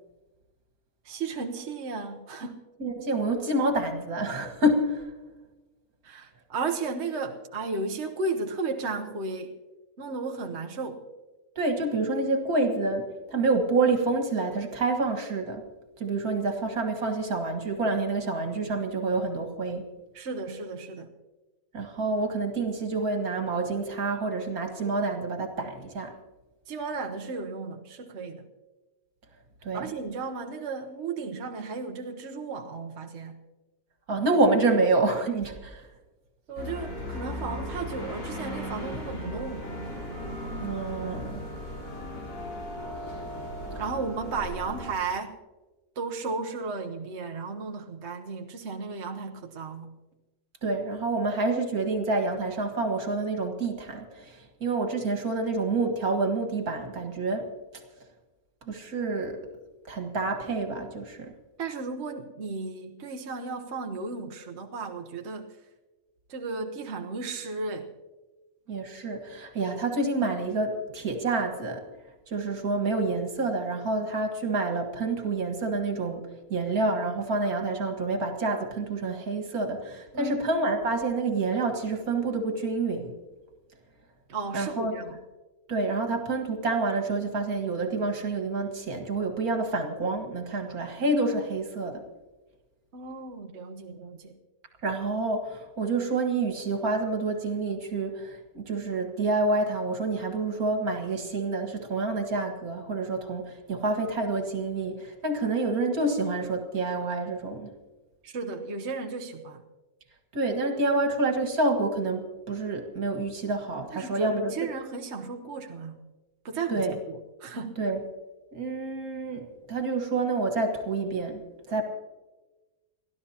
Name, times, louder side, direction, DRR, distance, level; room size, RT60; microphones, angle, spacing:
voice 1, 1.0-2.6 6.0-9.5 10.0-11.0 20.1-21.1 26.7-28.4 29.7-33.4 36.5-39.7 43.8-45.4 46.0-49.9 61.6-65.6 66.3-67.9 80.1-80.4 84.3-85.2 92.9-94.4 108.2-109.6 113.9-116.0 116.4-117.8, right 4 dB, 50° right, 4 dB, 1.2 m, -34 dB
voice 2, 2.8-5.1 11.6-15.6 16.0-19.8 21.7-26.1 29.6-29.8 34.1-35.9 40.6-41.5 50.6-57.5 58.7-59.4 59.9-61.3 68.7-71.8 72.3-76.2 76.5-83.1 84.5-84.9 85.7-92.0 94.8-107.7 110.3-114.5 116.7-116.9 117.8-118.0 118.5-121.4 121.7-121.8, right 3 dB, 70° right, 5 dB, 2.3 m, -28 dB
sound 1, 36.6-44.9, left 1 dB, 75° left, 4.9 m, -37 dB
30.0 x 12.0 x 2.9 m, 1.2 s
omnidirectional pair, 1.6 m